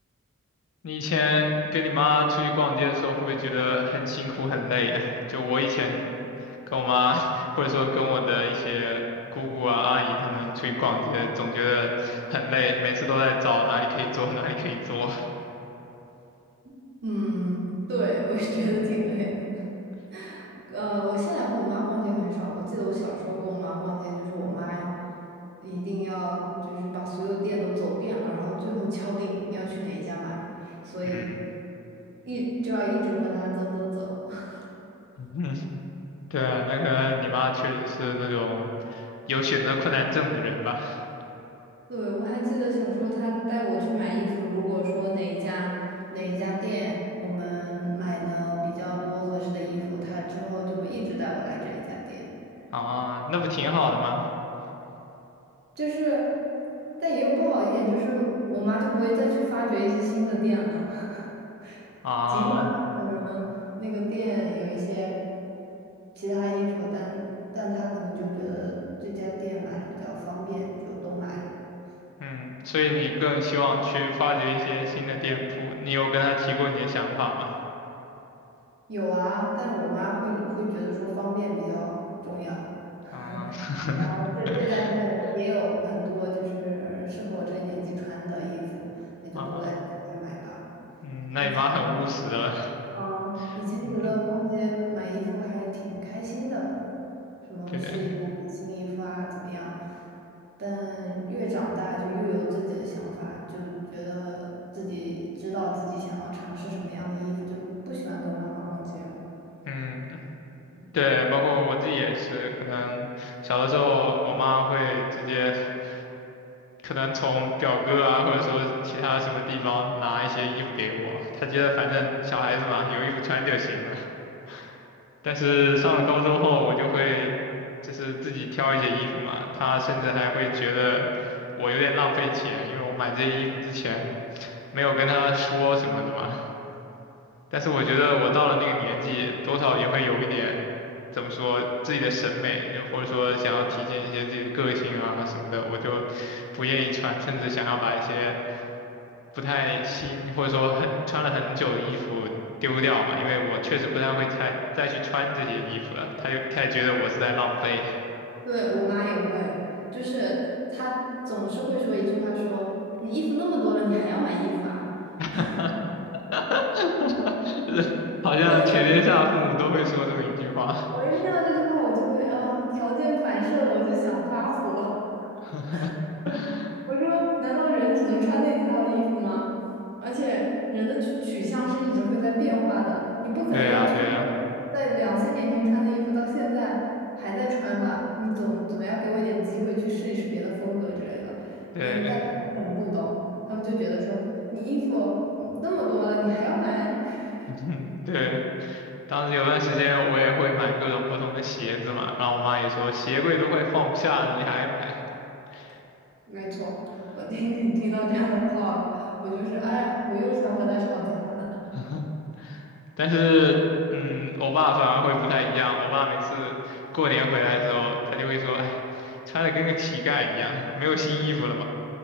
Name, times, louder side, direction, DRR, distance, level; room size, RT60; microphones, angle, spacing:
voice 1, 0.8-6.1 6.5-9.0 9.3-15.3 31.1-31.4 35.2-35.7 36.3-41.0 52.7-54.2 62.0-62.7 72.2-77.5 83.1-84.1 84.5-85.0 89.3-89.7 91.0-92.7 93.8-94.1 97.7-98.1 109.7-110.2 110.9-116.0 116.8-124.1 124.5-124.8 125.2-127.3 127.8-136.5 137.5-140.6 141.1-148.6 149.3-152.3 152.6-157.9 165.2-165.7 166.3-167.9 168.2-170.9 175.4-175.9 176.3-176.7 183.5-184.3 191.7-192.2 197.5-205.0 205.5-205.8 211.7-212.1 212.4-212.6 213.0-213.6 213.9-221.6, left 4 dB, 70° left, 3 dB, 0.3 m, -25 dB
voice 2, 17.0-19.5 20.1-24.9 25.6-30.4 30.8-31.3 32.2-34.6 41.9-45.7 46.1-52.3 55.8-56.3 57.0-61.3 61.6-61.8 62.3-65.2 66.2-67.2 67.5-68.8 69.0-71.5 78.9-82.0 82.2-82.7 83.0-83.5 83.9-88.9 89.2-89.8 90.1-90.6 91.4-91.5 92.9-96.8 97.5-99.7 100.6-104.4 104.7-109.2 110.7-110.8 158.4-159.6 159.9-160.4 160.7-161.0 161.3-162.7 163.0-164.8 165.3-165.6 168.3-168.8 170.9-174.9 175.7-175.9 176.2-176.4 176.9-179.5 180.0-183.9 184.3-184.4 184.7-186.8 187.2-192.2 192.5-193.1 193.5-194.2 194.5-197.5 206.3-211.6, equal, 50° right, -4 dB, 0.6 m, -28 dB
3.9 x 2.4 x 3.0 m, 2.9 s
head